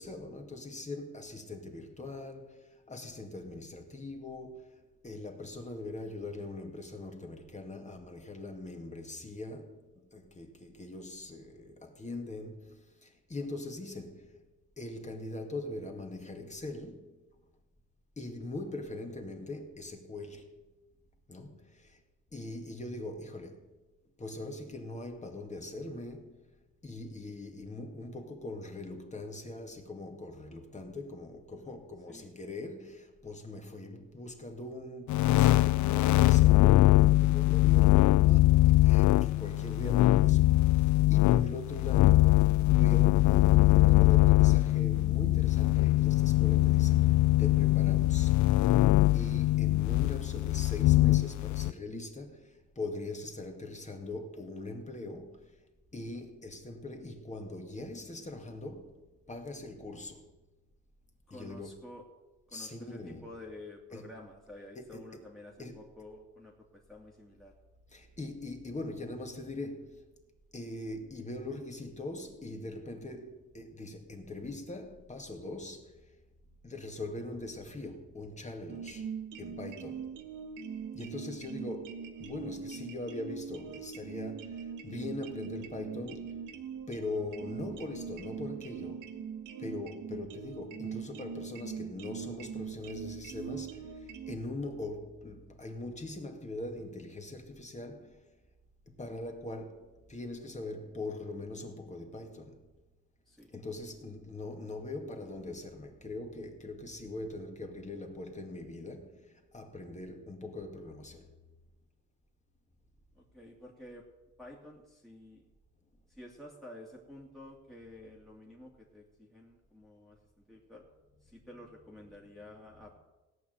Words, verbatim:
¿no? Entonces dicen asistente virtual, asistente administrativo, eh, la persona deberá ayudarle a una empresa norteamericana a manejar la membresía que, que, que ellos eh, atienden. Y entonces dicen, el candidato deberá manejar Excel y muy preferentemente S Q L, ¿no? Y, y yo digo, híjole, pues ahora sí que no hay para dónde hacerme. Y, y, y un poco con reluctancia, así como con reluctante, como, como, como sin querer, pues me fui buscando un... que cualquier día me eso. Y por el otro lado, un mensaje muy interesante, y esta escuela te dice, te preparamos. Y en un lapso de seis meses, para ser realista, podrías estar aterrizando un empleo. Y, este empleo, y cuando ya estés trabajando, pagas el curso. Conozco, conozco sí, ese tipo de programas. Eh, Había visto eh, uno también hace eh, poco, una propuesta muy similar. Y, y, y bueno, ya nada más te diré. Eh, y veo los requisitos y de repente eh, dice, entrevista, paso dos, de resolver un desafío, un challenge en Python. Y entonces yo digo, bueno, es que sí yo había visto, estaría bien aprender Python, pero no por esto, no por aquello, pero, pero te digo, incluso para personas que no somos profesionales de sistemas, en uno, o, hay muchísima actividad de inteligencia artificial para la cual tienes que saber por lo menos un poco de Python. Sí. Entonces no, no veo para dónde hacerme. Creo que, creo que sí voy a tener que abrirle la puerta en mi vida a aprender un poco de programación. Ok, porque Python sí, sí es hasta ese punto que lo mínimo que te exigen como asistente virtual, sí te lo recomendaría a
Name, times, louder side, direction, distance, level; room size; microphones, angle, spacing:
voice 1, 0.0-14.4 14.8-17.2 18.2-20.5 21.3-22.0 22.3-23.7 24.2-26.5 26.8-48.4 49.1-55.6 55.9-60.4 61.3-61.8 62.5-63.3 63.9-64.1 64.7-65.2 65.6-65.9 67.9-70.1 70.5-76.0 76.6-79.1 79.4-80.2 80.9-86.5 86.9-89.2 89.6-98.2 98.9-102.7 103.5-111.3 122.4-122.8, left 2 dB, 25° left, 2.3 m, -42 dB
sound 1, 35.1-51.7, left 16 dB, 70° left, 0.4 m, -22 dB
voice 2, 61.3-62.0 62.5-67.5 103.3-103.5 113.2-114.0 114.4-115.4 116.1-120.2 120.5-120.8 121.2-123.0, left 1 dB, ahead, 2.5 m, -50 dB
sound 2, 78.7-94.4, right 6 dB, 80° right, 1.5 m, -42 dB
17.0 x 6.0 x 9.4 m
cardioid pair, 90°, 30 cm